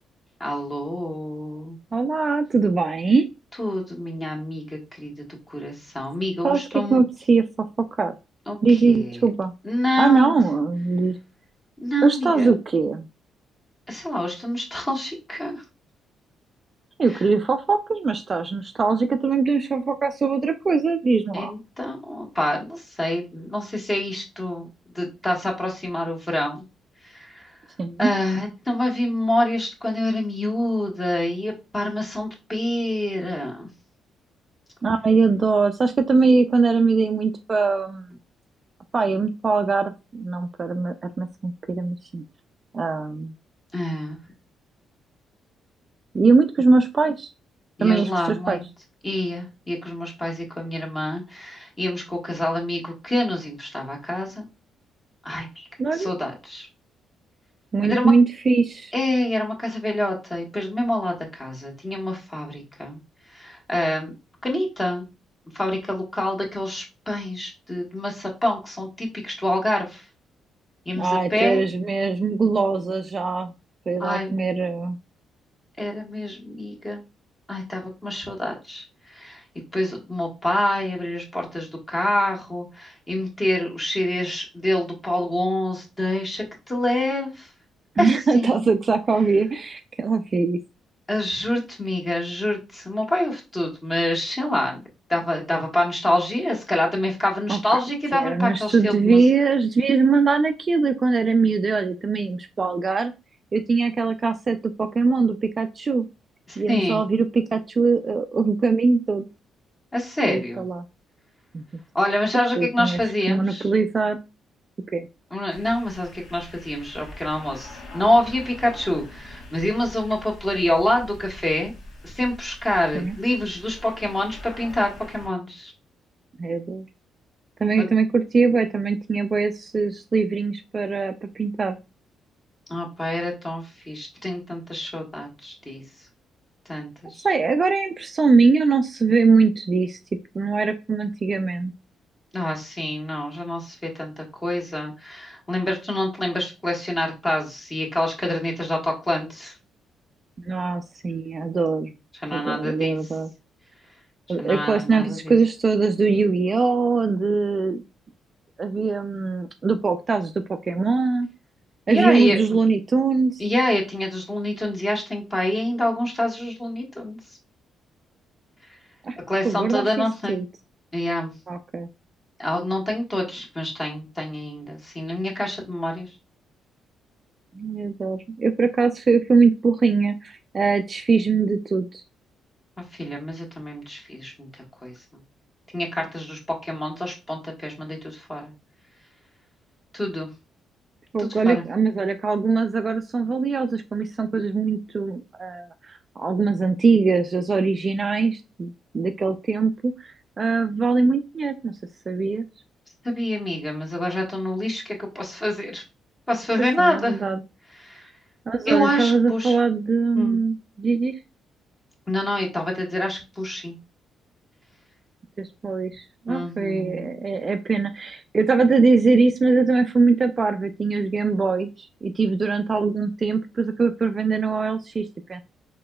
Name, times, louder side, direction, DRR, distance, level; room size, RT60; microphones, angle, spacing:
voice 1, 0.4-1.8 3.6-5.1 5.5-7.0 8.5-9.3 9.6-10.3 11.8-12.5 13.9-15.6 21.3-24.7 24.9-26.6 27.1-27.5 28.0-33.7 43.7-44.2 47.8-48.6 49.0-54.5 55.2-56.7 57.8-58.1 58.9-63.0 63.3-64.1 64.4-65.0 65.5-70.0 70.8-71.7 74.0-74.3 75.8-77.0 77.5-79.4 79.7-87.5 88.0-88.7 91.1-94.8 95.1-99.2 106.5-107.0 109.9-110.6 111.9-113.7 115.3-121.7 122.0-125.7 127.8-127.9 132.7-135.8 136.7-137.3 142.3-149.5 152.2-153.0 154.4-155.3 161.9-162.4 163.4-167.2 169.3-170.4 170.9-171.3 172.4-176.1 182.9-184.5 184.8-184.9 185.7-188.5 189.9-190.3 191.2-191.6 203.0-205.8 206.3-207.2 207.8-208.1 208.6-209.6 210.1-210.4 212.1-213.8 216.3-217.1, left 1 dB, 20° left, 0 dB, 1.2 m, -26 dB
voice 2, 1.9-3.3 6.4-8.1 8.6-9.5 10.0-11.2 12.0-13.1 17.0-21.5 27.8-28.1 34.8-38.1 38.9-42.2 42.7-43.3 46.1-47.3 47.8-48.6 55.8-56.1 57.7-58.9 71.0-73.5 73.9-75.0 88.0-90.6 97.5-97.6 98.2-103.1 103.5-106.1 106.6-109.2 110.3-110.8 111.5-111.6 112.6-113.0 113.3-114.2 114.9-115.1 122.9-123.2 126.4-126.9 127.6-131.8 137.2-140.0 140.3-141.7 150.5-151.9 152.3-153.3 154.3-157.8 158.6-161.3 161.9-163.4 169.0-169.2 169.4-169.8 170.3-170.5 171.5-171.9 177.5-182.0 191.1-200.1 200.4-201.8 202.1-202.5 206.8-207.4 208.5-211.1 215.4-221.7 222.0-225.4, right 4 dB, 35° right, 8 dB, 0.3 m, -21 dB
sound 1, 115.5-125.3, left 1 dB, 65° left, 0.9 m, -43 dB
4.0 x 3.0 x 2.2 m, 0.27 s
cardioid pair, 90°, 0 cm